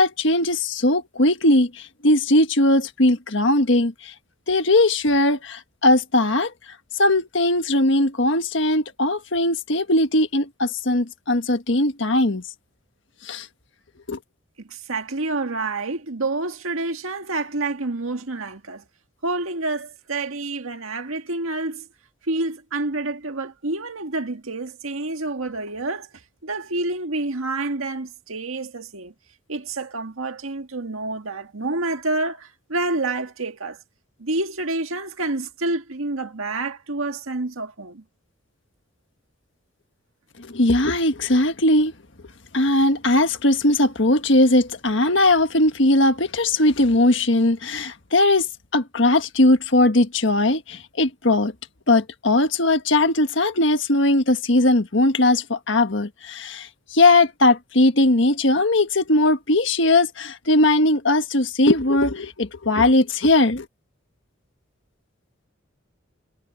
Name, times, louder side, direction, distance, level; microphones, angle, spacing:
voice 1, 0.0-4.1 4.5-6.5 6.9-12.4 13.2-13.5 14.1-14.2 40.4-41.9 42.5-51.5 51.9-63.7, left 2 dB, 65° left, 1.6 m, -19 dB
voice 2, 14.6-18.8 19.2-21.9 22.2-29.1 29.5-33.8 34.2-38.0, right 2 dB, 90° right, 1.8 m, -28 dB
head